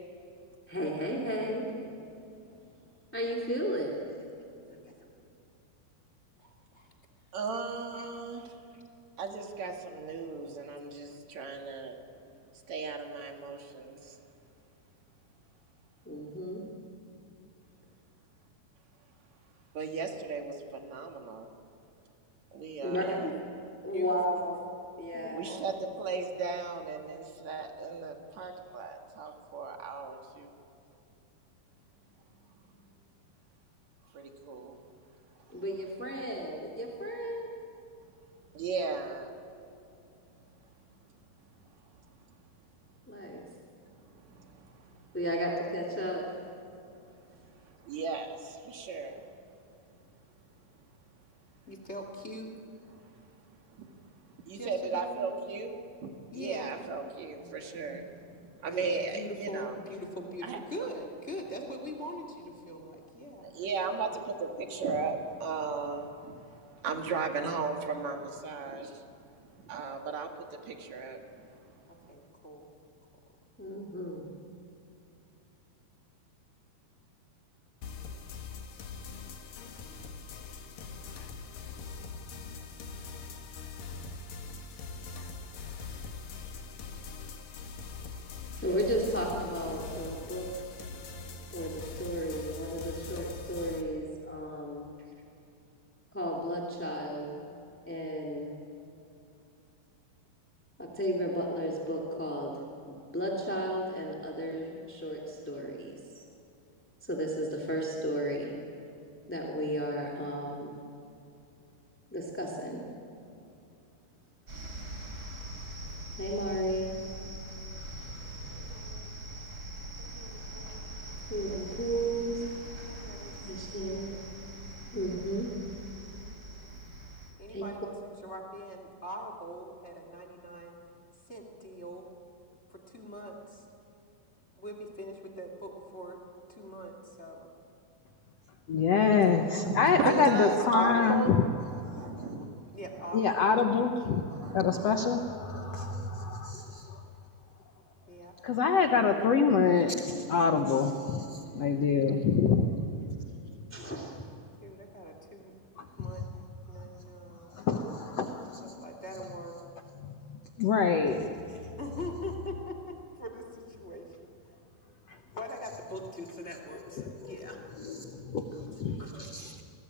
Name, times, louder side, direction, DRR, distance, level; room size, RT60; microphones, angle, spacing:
voice 1, 0.7-1.6 3.1-4.0 16.0-16.6 22.8-23.4 23.8-24.6 25.0-25.4 35.5-37.5 43.1-43.5 45.1-46.2 73.6-74.3 88.5-90.5 91.5-94.8 96.1-97.4 97.9-98.5 100.8-102.6 102.9-106.2 107.0-108.5 109.3-110.7 112.1-112.8 116.2-116.9 121.3-122.4 123.4-124.2 124.9-125.5 127.5-127.6 153.7-154.3, equal, 5° left, -2 dB, 1.8 m, -34 dB
voice 2, 6.4-6.9 7.9-8.1 23.0-23.2 23.9-24.5 25.1-25.7 51.7-52.5 54.6-55.2 56.3-56.7 57.4-57.5 57.9-58.2 58.7-63.4 63.9-64.1 71.9-72.7 118.5-119.1 120.0-120.9 122.9-125.0 127.4-127.9 128.2-130.8 131.3-132.0 132.7-133.6 134.6-136.2 136.5-137.5 139.8-141.1 142.7-143.5 148.1-148.3 154.6-155.5 156.0-157.5 158.6-159.5 161.8-164.0 165.4-167.6 168.5-169.6, equal, 20° left, 3 dB, 2.2 m, -43 dB
voice 3, 7.3-8.4 9.2-12.0 12.7-14.2 19.7-21.5 22.5-23.3 25.3-30.5 34.1-34.8 38.5-39.3 43.9-45.0 47.4-49.2 53.0-53.2 53.8-54.0 54.4-55.7 56.0-56.1 56.4-59.7 60.4-60.6 63.4-69.1 69.6-71.5 72.0-72.1 139.2-141.3 141.6-143.1 144.4-145.1, right 4 dB, 50° right, 3 dB, 2.9 m, -36 dB
sound 1, 77.8-93.8, left 4 dB, 60° left, 3.2 m, -43 dB
sound 2, 114.5-127.3, right 1 dB, 25° right, 4.4 m, -42 dB
voice 4, 138.7-141.4 141.9-142.1 143.1-147.0 148.4-152.7 155.8-156.1 157.5-158.8 160.0-161.4 167.0-167.4 167.8-169.6, left 5 dB, 85° left, 6 dB, 1.4 m, -27 dB
28.5 x 20.5 x 8.8 m, 2.7 s
omnidirectional pair, 4.6 m